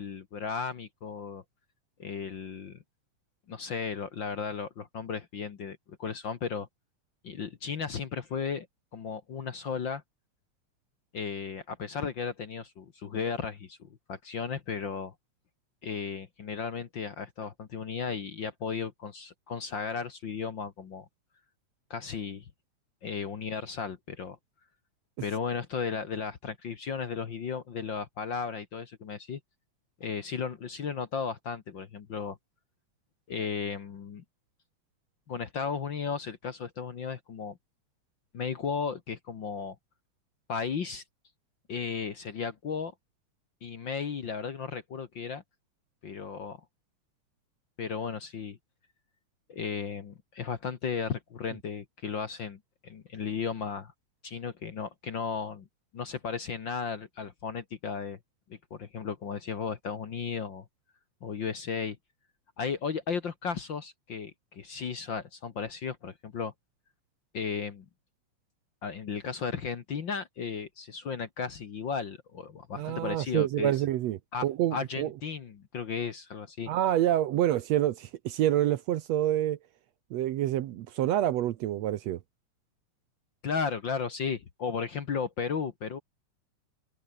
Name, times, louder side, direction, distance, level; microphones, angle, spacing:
voice 1, 0.0-1.4 2.0-2.8 3.5-6.7 7.2-8.7 8.9-10.0 11.1-15.1 15.8-21.1 21.9-22.5 23.0-24.4 25.2-29.4 30.0-32.4 33.3-34.2 35.3-37.6 38.3-39.8 40.5-41.0 41.7-42.9 43.6-45.4 46.0-46.6 47.8-48.6 49.5-53.9 54.2-55.7 55.9-58.2 58.5-60.7 61.2-62.0 62.6-66.5 67.3-67.9 68.8-73.8 74.3-74.5 74.7-76.7 83.4-86.0, left 6 dB, 45° left, 1.8 m, -35 dB
voice 2, 72.8-75.1 76.7-79.6 80.1-82.2, right 12 dB, 70° right, 1.9 m, -27 dB
omnidirectional pair, 3.5 m